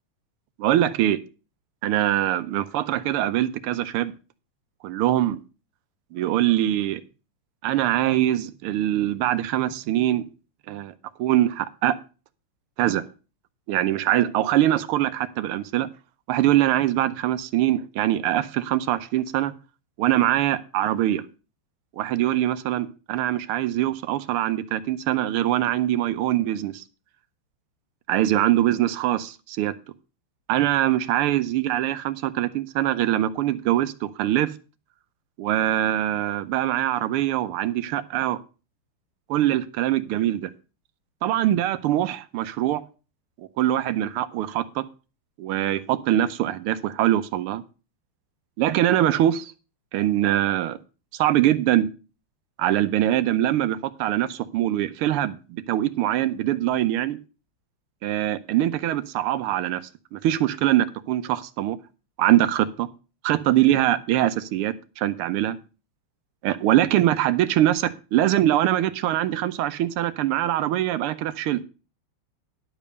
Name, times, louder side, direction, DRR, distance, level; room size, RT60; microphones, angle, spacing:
voice 1, 0.6-1.2 1.8-4.1 4.8-5.4 6.1-7.0 7.6-10.2 10.7-10.9 11.2-12.0 12.8-13.1 13.7-15.9 16.3-19.5 20.0-21.2 22.0-26.8 28.1-29.7 30.5-34.5 35.4-38.4 39.3-40.5 41.2-42.8 43.6-44.8 45.4-47.6 48.6-49.5 49.9-50.8 51.1-51.9 52.6-57.2 58.0-59.8 60.1-61.8 62.2-62.9 63.2-65.6 66.4-71.6, right 13 dB, 90° right, 12 dB, 1.6 m, -23 dB
11.0 x 5.2 x 6.7 m, 0.34 s
omnidirectional pair, 2.4 m